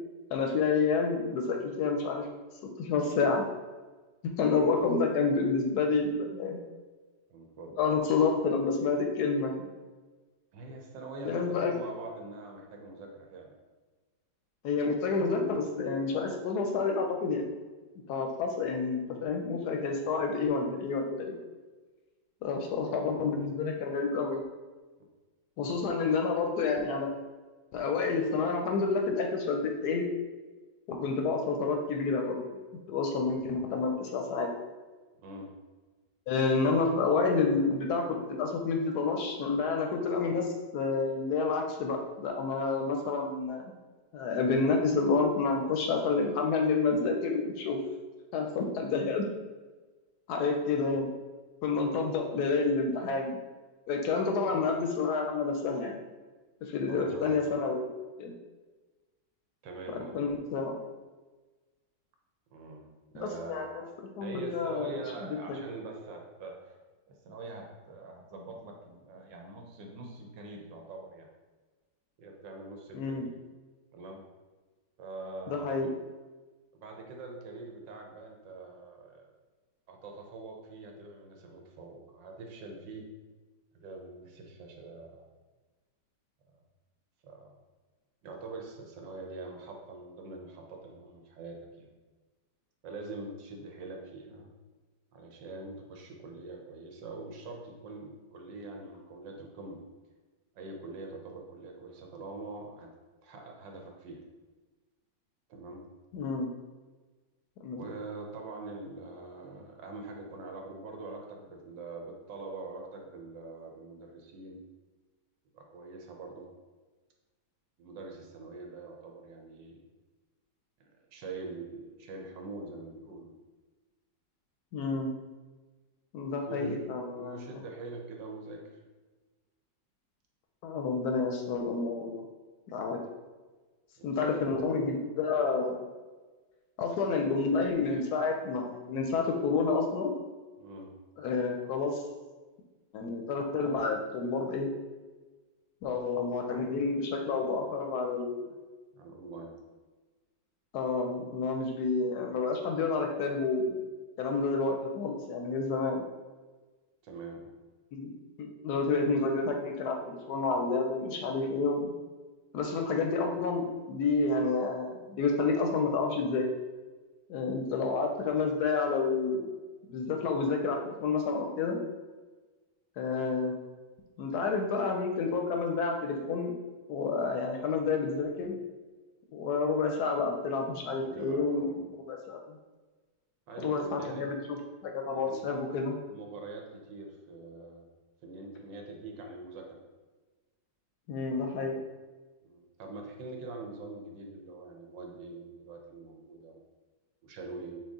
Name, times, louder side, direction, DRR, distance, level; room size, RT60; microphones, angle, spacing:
voice 1, 0.3-2.3 2.8-3.4 4.2-6.6 7.8-9.7 11.2-11.7 14.6-17.5 18.1-21.4 22.4-24.4 25.6-27.1 27.7-30.1 30.9-32.6 32.9-34.5 36.3-43.7 44.1-47.8 48.3-49.3 50.3-51.1 51.6-53.4 53.9-56.0 56.6-57.9 58.2-58.3 59.9-60.8 63.1-63.8 64.2-64.9 65.5-65.6 72.9-73.3 75.5-75.9 106.1-106.5 107.6-107.8 124.7-125.1 126.1-127.4 130.6-132.2 132.7-133.0 134.0-135.8 136.8-140.2 141.2-142.0 142.9-144.7 145.8-148.4 150.7-153.8 154.2-156.0 157.9-158.1 158.4-161.9 162.5-166.5 167.3-169.5 169.9-171.8 173.0-173.5 174.2-176.5 176.9-178.5 179.3-182.6 183.6-184.6 184.8-186.0 191.1-191.8, left 4 dB, 70° left, 3 dB, 1.0 m, -29 dB
voice 2, 7.3-7.8 10.5-13.5 22.5-22.7 35.2-35.5 54.3-54.5 56.9-57.3 59.6-60.2 62.5-62.9 63.1-63.7 64.2-66.8 67.1-71.3 72.2-73.2 73.9-74.2 75.0-75.8 76.7-79.3 79.9-83.1 83.7-85.3 87.2-87.5 88.2-91.9 92.8-94.5 95.1-99.8 100.5-102.9 103.2-104.2 105.5-105.8 107.7-114.6 115.5-116.5 117.8-119.8 120.8-123.4 126.5-128.6 134.0-134.5 137.8-138.0 140.6-140.9 147.3-147.4 148.9-149.6 157.0-157.5 181.0-181.8 183.5-184.3 185.1-185.6 186.1-187.9 188.2-189.8 191.4-191.8 192.4-196.6 197.2-197.8, right 3 dB, 80° right, 2 dB, 1.5 m, -44 dB
6.3 x 2.4 x 3.6 m, 1.3 s
omnidirectional pair, 1.9 m